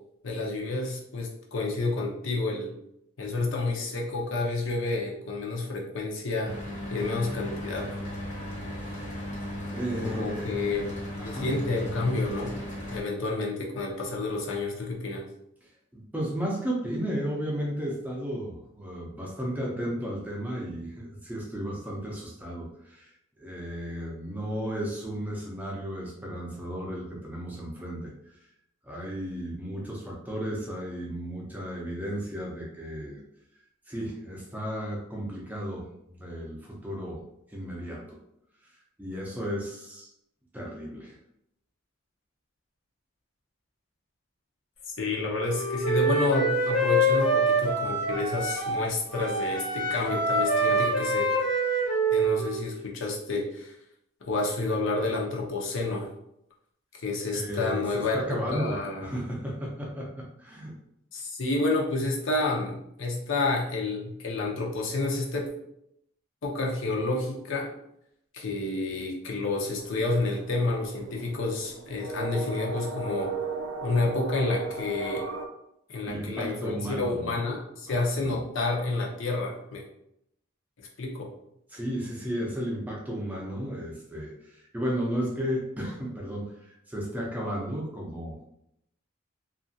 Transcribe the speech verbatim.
De las lluvias, pues coincido contigo, el, el suelo está muy seco, cada vez llueve con menos frecuencia y en menos cantidad. Como Eh, que se ajá. siente el cambio, ¿no? Eventualmente, con el pasar de los años, ¿tú qué opinas? Pues más que opine, obviamente he estado eh, bastante atento al tema y sí estoy bastante asustado. Eh, no es un escenario esperanzador el que tenemos enfrente. Hay muchos factores, hay mucha evidencia de que sí, está complicado el futuro inmediato y eso es terrible. Sí, la verdad es que sí, de bueno, aprovechando un poquito como que de esas muestras de este cambio tal vez climático que se, eh, no sé si escuchaste o has oído hablar del antropoceno, que es esta Eh, se nueva está acabando. época. Sí, bueno, pues esta, esta, el, el antropoceno es esta época geológica que, que los estudiados en el tema, los científicos, eh, han definido pues como una época en la que, en El la que la impacto influencia humano. humana se hace notar en la Tierra. ¿Me explico? Sí, sí, sí, es el impacto humano. Este, y bueno, no es que, perdón, se esté acabando como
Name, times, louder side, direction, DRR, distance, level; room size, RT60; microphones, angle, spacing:
voice 1, 0.2-2.7 3.2-6.5 6.9-7.9 10.0-10.9 11.2-12.5 12.9-15.2 45.0-51.3 52.1-53.8 54.3-56.1 56.9-59.1 61.1-65.5 66.4-67.7 68.3-73.3 73.8-75.2 75.9-79.8 80.8-81.3, left 2 dB, 70° left, -1 dB, 0.6 m, -29 dB
Mechanical fan, 6.4-13.0, left 1 dB, 35° left, 0.8 m, -36 dB
voice 2, 8.8-9.3 9.7-10.6 11.2-11.5 15.9-23.1 23.4-28.1 28.8-33.2 33.9-37.2 37.5-38.2 39.0-40.1 40.5-41.2 57.3-60.7 76.0-77.4 77.9-78.4 81.7-88.4, equal, 10° right, -3 dB, 0.5 m, -34 dB
Wind instrument woodwind instrument, 45.4-48.8 49.1-52.7, right 1 dB, 85° left, 1.2 m, -25 dB
sound 1, 69.7-75.5, right 4 dB, 70° right, 0.4 m, -36 dB
2.9 x 2.4 x 2.6 m, 0.76 s
head